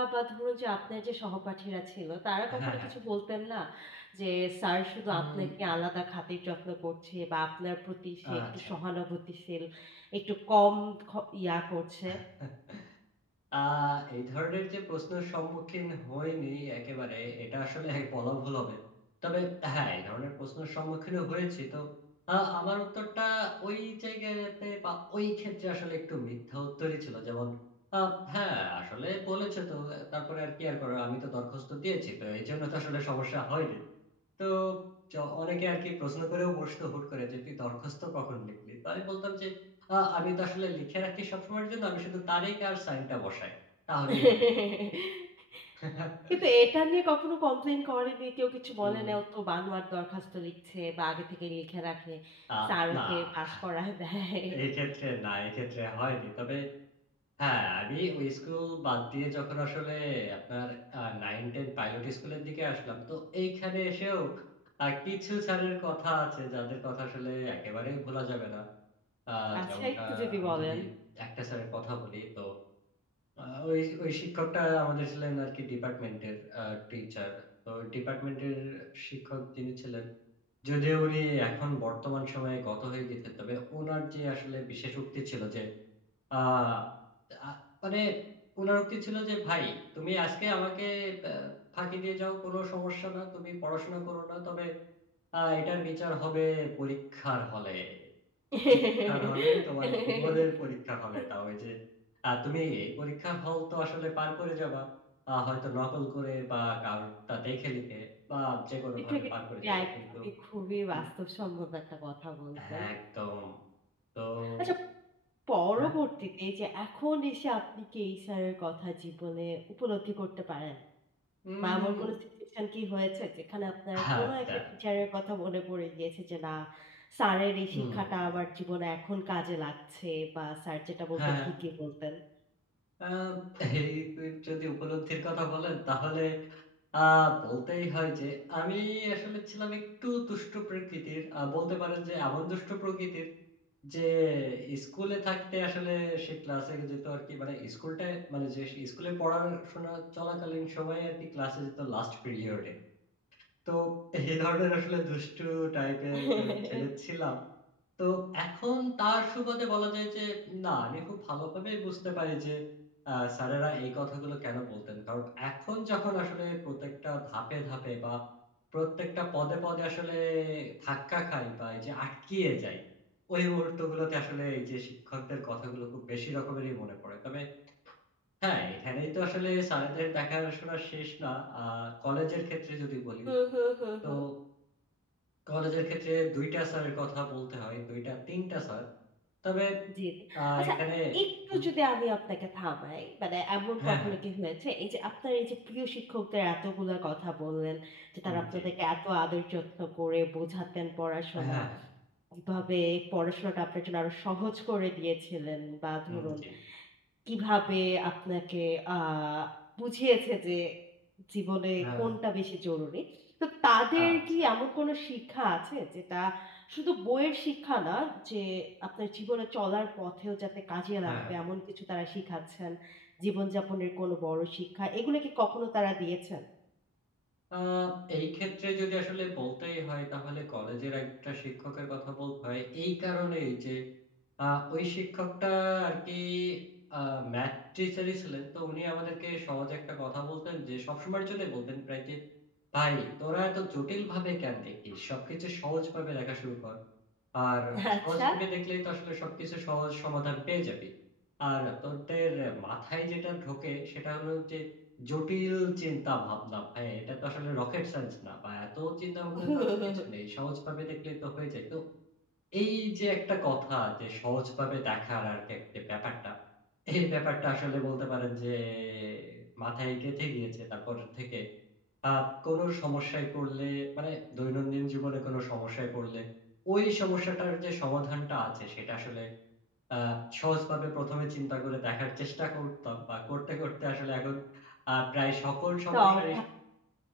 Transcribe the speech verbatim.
বা ধরুন যে আপনার যে সহপাঠীরা ছিল তারা হ্যাঁ, কখনো হ্যাঁ। কিছু বলতেন না? যে স্যার শুধু আপনাকে হুম। আলাদা খাতির যত্ন করছে বা আপনার প্রতি সে একটু আচ্ছা। সহানুভূতিশীল, একটু কম খ ইয়া করছে? আ এই ধরনের যে প্রশ্নের সম্মুখীন হইনি একেবারে এটা আসলে বলা ভুল হবে। তবে হ্যাঁ, এই ধরনের প্রশ্নের সম্মুখীনও হয়েছি। তো আ আমার উত্তরটা ওই জায়গাতে বা ওই ক্ষেত্রে আসলে একটু মিথ্যা উত্তরই ছিল। যেমন আ হ্যাঁ, আসলে বলেছে তো তারপরে আর কি আর করার? আমি তো দরখাস্ত দিয়েছি। তো এজন্য তো আসলে সমস্যা হয়নি। তো চ অনেকে আরকি প্রশ্ন করেও বসতো হুট করে যে, "তুই দরখাস্ত কখন লিখলি?" তো আমি বলতাম যে, "আ আমি তো আসলে লিখে রাখি সবসময়ের জন্য। আমি শুধু তারিখ আর সাইনটা বসাই। তাহলেই হয়ে যায়।" কিন্তু এটা নিয়ে কখনো কমপ্লেইন করেনি? কেউ কিছু বলে হুম। না, "ও তো বানোয়াট দরখাস্ত লিখছে বা আগে থেকেই লিখে রাখে। আ স্যার না, ওকে পাস করায় দেয়।" এক্ষেত্রে না, এক্ষেত্রে হয়নি। তবে হ্যাঁ, আমি ওই স্কুল বাদ দিয়ে যখন আসলে আপনার আ নাইন টেন পাইলট স্কুলের দিকে আসলাম, তো এইখানে এসেও আ কিছু স্যারের কথা আছে যাদের কথা আসলে একেবারেই ভোলা যাবে না। আ আচ্ছা, যেমনটা একটু যদি আমি যদি বলেন। একটা স্যারের কথা বলি তো আ ওই ওই শিক্ষকটা আমাদের ছিলেন আরকি ডিপার্টমেন্টের আ টিচার। তো ডিপার্টমেন্টের শিক্ষক যিনি ছিলেন, যদিও উনি এখন বর্তমান সময়ে গত হয়ে গেছেন। তবে উনার যে আসলে বিশেষ উক্তি ছিল যে আ আ মানে উনার উক্তি ছিল যে, "ভাই তুমি আজকে আমাকে ব্যা ফাঁকি দিয়ে যাও, কোনো সমস্যা না। তুমি পড়াশোনা করো না। তবে আ এটার বিচার হবে পরীক্ষার হলে। পরীক্ষার হলে তোমার জীবনের পরীক্ষা হবে। তাও এই যে আ তুমি এই পরীক্ষার হল তো আসলে পার করে যাবা। আ হয়তো নকল করে বা কারোরটা দেখে লিখে বা এটা যেকোনোভাবে পার করে কিন্তু যাবা। কিন্তু" একদমই খুবই হুম, বাস্তবসম্মত একটা কথা বলছেন। একদম। তো আচ্ছা, হ্যাঁ? পরবর্তীতে এই যে এখন এসে আপনি কি এই স্যারের কথা জীবনে উপলব্ধি করতে পারেন? বা এমন উম কোন সিচুয়েশন কি হয়েছে যেখানে আপনার কোন আচ্ছা। একটা টিচারের কথা মনে পড়ে গিয়েছে যে, না স্যারের এই হুম। শিক্ষাটা আমার জীবনে এখন কাজে লাগছে বা স্যার যেটা বলতেন হ্যাঁ, হ্যাঁ। ঠিকই বলতেন? আম এই যদি উপলব্ধির কথা বলেন তাহলে আ বলতেই হয় যে আমি আসলে ছিলাম একটু দুষ্ট প্রকৃতির। আ বলতে পারেন যে এমন দুষ্ট প্রকৃতির যে স্কুলে থাকতে আসলে সে ক্লাসে যেত আরকি মানে স্কুলটায় মানে যে স্কুলে পড়াশোনা চলাকালীন সময়ে আরকি ক্লাসে যেত লাস্ট পিরিয়ডে। তো এই ধরনের আসলে দুষ্টু টাইপের ছেলে ছিলাম। তো এখন তার সুবাদে বলা যায় যে না, আমি খুব ভালোভাবেই বুঝতে পারি যে আ স্যারেরা এই কথাগুলো কেন বলতেন। কারণ এখন যখন আসলে প্রত্যেকটা ধাপে, ধাপে বা প্রত্যেকটা পদে, পদে আসলে ধাক্কা খাই বা এই যে আটকিয়ে যাই, ওই মুহূর্তগুলোতে আসলে এই যে শিক্ষকদের কথাগুলো খুব বেশি রকমেরই মনে পড়ে। তবে হ্যাঁ, এখানেই তো আসলে স্যারেদের দেখাশোনা শেষ না। আ কলেজের ক্ষেত্রে যদি বলি, হুম, হুম, হুম, তো হুম। কলেজের ক্ষেত্রে দুই টা স্যারের কথা বলতে হয়। দুই টা তিন টা স্যার। তবে জি, জি। আ আচ্ছা, এখানে একটু হুম, যদি আমি আপনাকে থামাই, মানে এমন হ্যাঁ, কখনো হ্যাঁ। কি হয়েছে এই যে আপনার এই যে প্রিয় শিক্ষকদের এতগুলা কথা বললেন যে তারা উম জি। আপনাদেরকে এত আদর যত্ন করে বোঝাতেন পড়াশোনা, হ্যাঁ, হ্যাঁ। কিভাবে পড়াশোনাটা আপনার জন্য আরো সহজ করে দিয়েছিলেন বা উম ধরুন জি। কিভাবে আপনাকে আ বুঝিয়েছে যে জীবনে হ্যাঁ, কোনটা বেশি জরুরি। তো তাদের কি আচ্ছা। এমন কোন শিক্ষা আছে যেটা শুধু বইয়ের শিক্ষা না, যে আপনার জীবনে চলার পথেও যাতে কাজে হ্যাঁ, লাগবে হ্যাঁ। এমন কিছু তারা শিখাচ্ছেন? জীবনযাপনের কোনো বড় শিক্ষা এগুলো কি কখনো তারা দিয়েছেন? আ এই ক্ষেত্রে যদি আসলে বলতেই হয় তাহলে কলেজের একটা শিক্ষকের কথা বলতে হয়। এই কারণেই যে আ ওই শিক্ষকটা আরকি আ ম্যাথ টিচারই ছিলেন। তো উনি আমাদেরকে সহজ একটা কথা বলতেন যে সবসময়ের জন্যই বলতেন প্রায় যে, "ভাই তোরা এত জটিলভাবে কেন দেখিস? সবকিছু সহজভাবে দেখা শুরু কর।" আর আচ্ছা। সহজভাবে দেখলেই তো আসলে সবকিছু সহজ সমাধান পেয়ে যাবি। আর তোদের মাথায় যেটা ঢোকে সেটা হলো যে জটিল চিন্তা ভাবনা। ভাই এটা তো আসলে রকেট সায়েন্স না বা এত চিন্তা ভাবনা করার কিছু নেই। সহজভাবে দেখলেই তো হয়ে যায়। তো এই যে একটা কথা যে সহজভাবে দেখার আরকি যে ব্যাপারটা, এই ব্যাপারটা আসলে বলতে পারেন যে মাথায় গেঁথে গিয়েছে তারপর থেকে আ কোনো সমস্যায় পড়লে মানে দৈনন্দিন জীবনে কোনো সমস্যায় পড়লে ওই সমস্যাটার যে সমাধানটা আছে সেটা আসলে আ সহজভাবে প্রথম এ চিন্তা করে দেখার চেষ্টা করতাম বা করতে, করতে আসলে এখন আ প্রায় সকল সমস্যারই চমৎকার!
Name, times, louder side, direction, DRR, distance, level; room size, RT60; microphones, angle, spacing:
voice 1, 0.0-10.2 10.5-12.2 44.1-45.3 45.5-45.8 46.3-54.6 69.5-70.9 98.5-100.4 101.1-101.3 109.1-109.2 109.6-109.9 110.2-112.9 114.4-114.7 115.5-120.8 121.6-122.1 122.5-124.4 124.8-131.3 131.6-132.2 156.1-156.9 183.3-184.2 190.0-190.7 191.1-201.7 202.3-206.9 207.3-209.5 209.8-210.7 211.3-213.0 213.6-218.7 219.0-226.4 247.7-248.3 259.3-260.0 285.9-286.4, left 1 dB, 10° right, 1 dB, 0.9 m, -33 dB
voice 2, 2.5-2.9 5.1-5.5 8.2-8.5 12.1-12.9 13.5-18.8 19.2-21.9 22.3-27.5 27.9-33.8 34.4-34.8 35.1-39.5 39.9-43.5 43.9-44.3 45.8-46.4 48.8-49.1 52.5-53.6 54.5-56.6 57.4-64.3 64.8-68.6 69.3-70.9 71.2-72.5 73.4-80.0 80.6-85.7 86.3-86.9 87.3-87.5 87.8-88.2 88.6-94.7 95.3-98.1 99.1-101.8 102.2-104.9 105.3-110.2 110.9-111.0 112.5-113.6 114.2-114.6 115.8-115.9 121.4-122.0 123.9-124.7 127.7-128.1 131.1-131.5 133.0-136.4 136.9-143.3 143.8-152.7 153.7-157.4 158.0-162.6 163.1-168.2 168.7-172.8 173.3-177.5 178.4-183.3 184.0-184.3 185.5-188.8 189.4-189.8 190.3-191.1 191.5-191.7 193.8-194.1 198.2-198.7 201.3-201.8 206.1-206.5 211.8-212.1 213.9-214.1 221.0-221.3 227.5-233.8 234.4-236.6 236.9-242.2 242.7-246.8 247.3-250.9 251.4-254.6 255.0-259.6 260.1-261.8 262.5-265.6 265.9-266.3 266.9-271.4 272.0-276.2 276.7-279.3 279.9-286.4, left 1 dB, 35° left, -2 dB, 3.0 m, -34 dB
21.0 x 8.6 x 2.9 m, 0.79 s
head